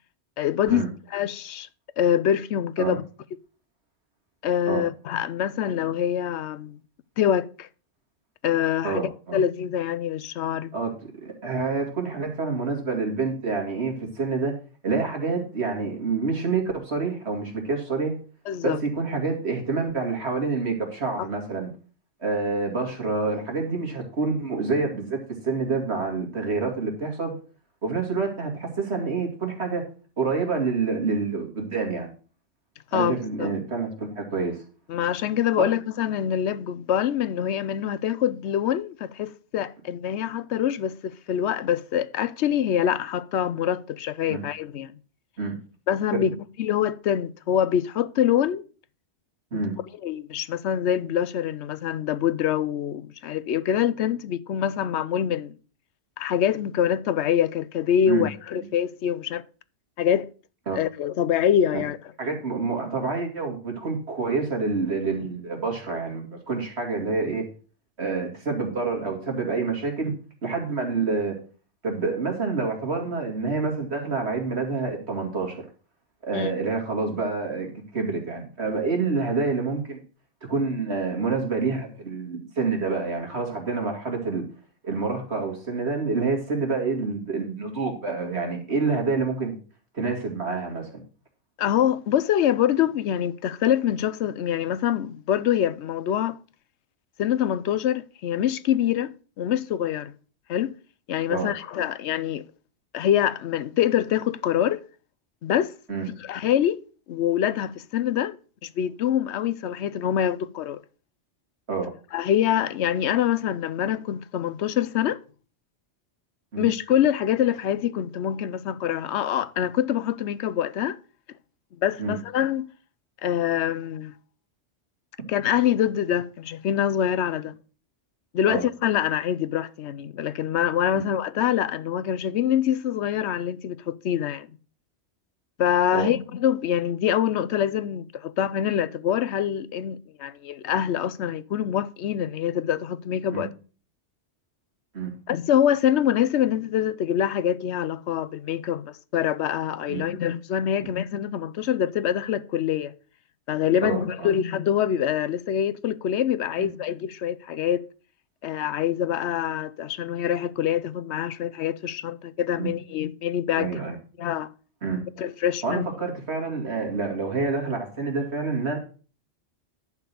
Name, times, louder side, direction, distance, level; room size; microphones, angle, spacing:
voice 1, 0.4-1.7 2.0-3.0 4.4-6.8 7.2-7.7 8.4-10.7 18.5-18.8 21.2-21.3 32.9-33.5 34.9-44.9 45.9-48.7 49.5-49.6 50.0-55.5 56.2-59.4 60.0-60.3 60.7-62.0 62.3-62.4 76.3-76.5 91.6-96.4 97.2-100.1 100.5-100.7 101.1-102.4 102.9-104.8 105.4-105.7 106.2-106.8 107.1-108.4 108.6-110.8 112.1-115.2 116.6-121.0 121.8-122.7 123.2-124.1 125.3-127.5 128.3-134.5 135.6-143.5 145.3-152.9 153.5-157.8 158.4-163.7 164.2-164.5 165.2-165.9, left 10 dB, 75° left, 0.9 m, -25 dB
voice 2, 8.8-9.4 10.7-10.9 11.2-14.5 14.8-18.2 18.6-21.7 22.2-25.2 25.4-27.4 27.8-29.8 30.2-32.1 32.9-34.6 35.6-35.8 44.3-44.4 45.4-45.6 46.1-46.2 49.5-49.8 58.1-58.3 58.6-58.7 60.7-60.8 61.7-61.8 62.2-67.4 68.0-70.1 70.4-71.4 71.8-75.6 76.2-80.0 80.4-84.4 84.8-89.6 89.9-91.0 101.3-101.5 105.9-106.1 111.7-111.9 116.5-116.7 122.0-122.2 128.5-128.6 130.9-131.0 135.9-136.1 143.3-143.4 144.9-145.1 149.9-150.0 150.8-150.9 153.8-154.3 156.6-156.7 162.6-162.7 163.6-164.0 164.8-165.0 165.6-168.8, right 4 dB, 65° right, 2.6 m, -27 dB
11.0 x 4.6 x 6.8 m
omnidirectional pair, 1.2 m